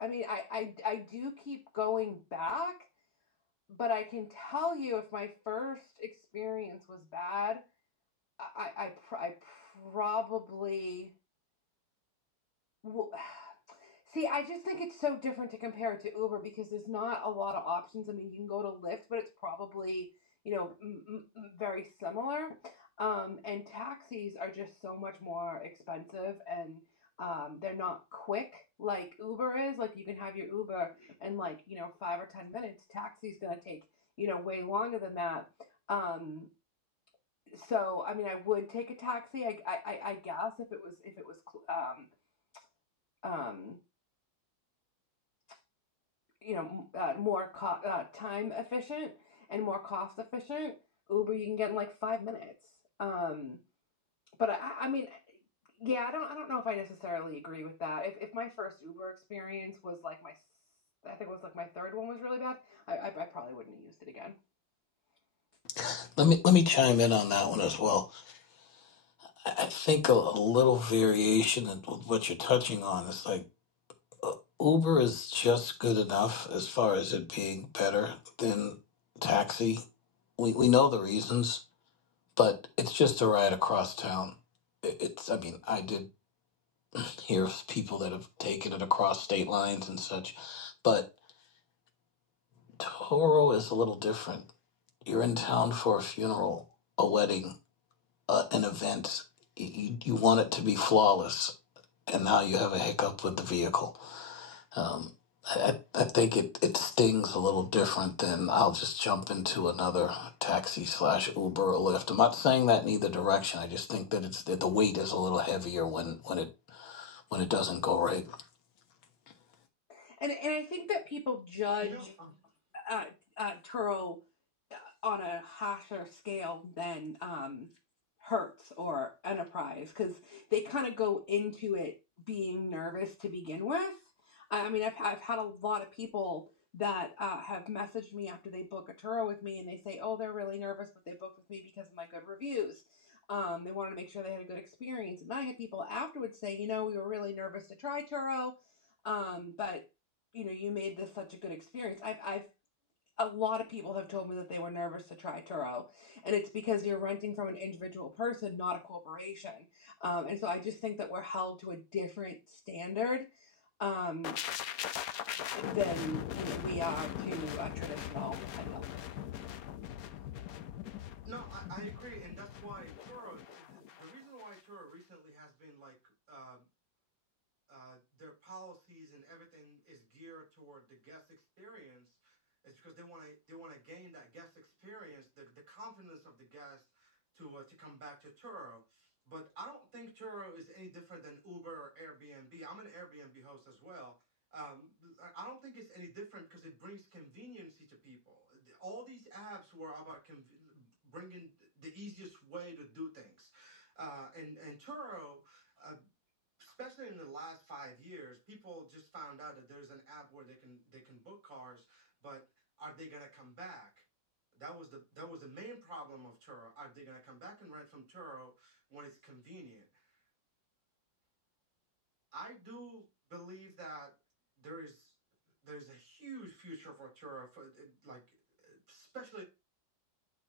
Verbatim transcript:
I mean, I, I, I do keep going back, but I can tell you if my first experience was bad, I, I, pr- I probably... Well, see, I just think it's so different to compare it to Uber because there's not a lot of options. I mean, you can go to Lyft, but it's probably, you know, m- m- very similar. Um, and taxis are just so much more expensive and um, they're not quick like Uber is. Like you can have your Uber in like, you know, five or ten minutes. Taxi's going to take, you know, way longer than that. Um, so, I mean, I would take a taxi, I, I, I guess if it was, if it was, um, um, you know, uh, more co- uh, time efficient and more cost efficient. Uber, you can get in like five minutes. Um, but I, I mean, yeah, I don't, I don't know if I necessarily agree with that. If, if my first Uber experience was like my, I think it was like my third one was really bad, I, I, I probably wouldn't have used it again. Let me let me chime in on that one as well. I I think a, a little variation in what you're touching on is like uh, Uber is just good enough as far as it being better than taxi. We we know the reasons, but it's just a ride across town. It, it's I mean I did hear of people that have taken it across state lines and such, but Toro is a little different. You're in town for a funeral, a wedding, uh, an event. You, you want it to be flawless, and now you have a hiccup with the vehicle. Um, I, I think it, it stings a little different than I'll just jump into another taxi slash Uber or Lyft. I'm not saying that in either direction. I just think that it's that the weight is a little heavier when, when it when it doesn't go right. And and I think that people judge uh, uh, Turo on a harsher scale than um, Hertz or Enterprise because they kind of go into it being nervous to begin with. I mean, I've, I've had a lot of people that uh, have messaged me after they book a Turo with me and they say, oh, they're really nervous, but they booked with me because of my good reviews. Um, they wanted to make sure they had a good experience. And I had people afterwards say, you know, we were really nervous to try Turo, um, but, you know, you made this such a good experience. I've, I've A lot of people have told me that they were nervous to try Turo, and it's because you're renting from an individual person, not a corporation. Um, and so I just think that we're held to a different standard um, than you know, we are to a traditional title. No, I, I agree, and that's why Turo. The reason why Turo recently has been like uh, uh, their policies and everything is geared toward the guest experience. It's because they want to they want to gain that guest experience, the, the confidence of the guest to uh, to come back to Turo. But I don't think Turo is any different than Uber or Airbnb. I'm an Airbnb host as well. Um, I don't think it's any different because it brings conveniency to people. All these apps were about conv- bringing the easiest way to do things. Uh, and, and Turo... Uh, Especially in the last five years, people just found out that there's an app where they can they can book cars, but are they gonna come back? That was the that was the main problem of Turo. Are they gonna come back and rent from Turo when it's convenient? I do believe that there is there's a huge future for Turo, for like especially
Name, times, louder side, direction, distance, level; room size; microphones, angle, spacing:
voice 1, 0.0-2.8 3.8-7.6 8.4-11.1 12.8-20.1 20.4-26.8 27.2-33.8 34.2-35.5 35.9-36.5 37.5-41.3 41.7-42.1 43.2-43.8 46.4-50.8 51.1-52.5 53.0-53.6 54.4-55.2 55.8-60.3 61.0-64.3 119.9-122.1 122.7-124.2 124.7-127.7 128.2-131.9 132.3-134.0 134.3-136.4 136.7-148.5 149.0-149.8 150.3-152.5 153.2-163.5 163.8-164.4 165.5-168.9, left 5 dB, 40° left, 1.3 m, -36 dB
voice 2, 65.8-68.4 69.4-73.4 74.2-78.7 79.2-79.8 80.4-81.6 82.4-84.3 84.8-86.1 86.9-91.0 92.8-94.4 95.1-96.6 97.0-97.5 98.3-99.2 99.6-101.5 102.1-105.1 105.4-118.4, left 7 dB, 85° left, 2.1 m, -28 dB
voice 3, 121.8-122.3 171.2-176.0 176.3-176.7 177.7-182.4 182.6-194.2 194.5-206.1 206.6-212.4 212.8-213.9 214.6-220.1 222.3-224.1 224.6-225.1 225.6-228.2 228.6-229.4, right 1 dB, 70° right, 5.6 m, -49 dB
sound 1, 164.2-174.1 174.4-174.6, left 11 dB, 70° left, 0.8 m, -40 dB
10.0 x 4.2 x 4.3 m
omnidirectional pair, 2.1 m